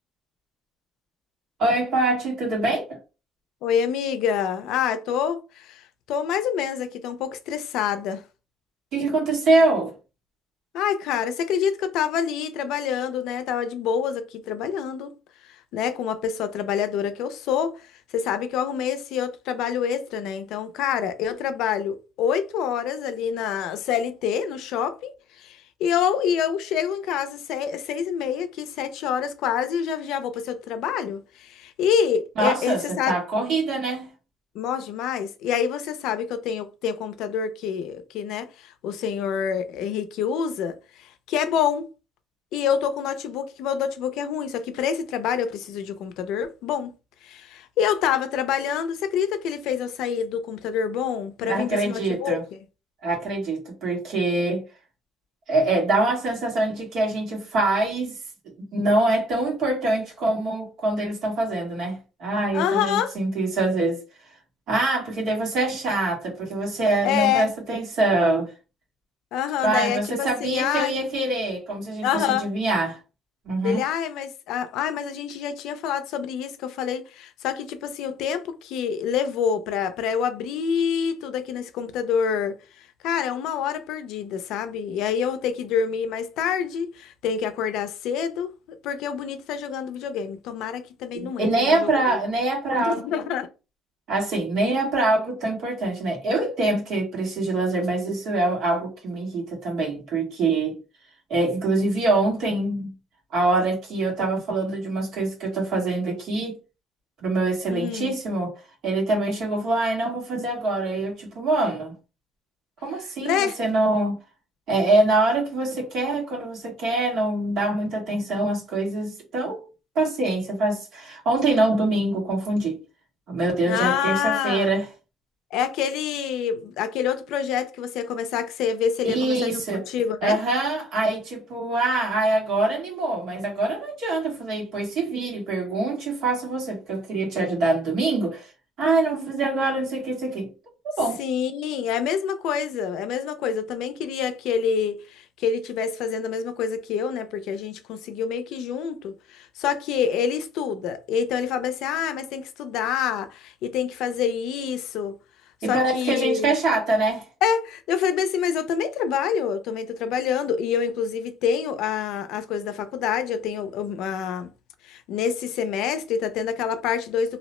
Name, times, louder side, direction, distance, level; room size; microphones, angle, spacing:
voice 1, 1.6-3.0 8.9-9.9 32.4-34.1 51.4-52.4 53.0-54.6 55.5-58.2 58.7-64.0 64.7-68.5 69.6-73.0 73.4-73.8 91.1-93.2 94.1-100.8 101.3-102.9 103.3-106.5 107.2-108.6 108.8-111.9 112.8-114.2 114.7-119.6 119.9-122.8 123.3-124.8 129.0-129.8 130.2-138.5 138.8-140.5 141.0-141.2 155.6-157.3, right 2 dB, 65° right, 1.3 m, -24 dB
voice 2, 3.6-8.2 10.7-15.1 15.4-17.9 18.1-25.1 25.4-33.1 34.5-41.9 42.5-46.9 47.2-52.6 62.5-63.2 67.0-67.5 69.3-71.0 72.0-72.5 73.6-88.5 88.8-92.2 92.8-93.5 107.7-108.2 113.2-113.6 123.7-124.7 125.5-130.4 141.2-155.2 155.7-156.5 157.4-164.5 164.8-167.4, left 8 dB, 90° left, 0.4 m, -27 dB
2.6 x 2.0 x 3.0 m
cardioid pair, 165°, 0 cm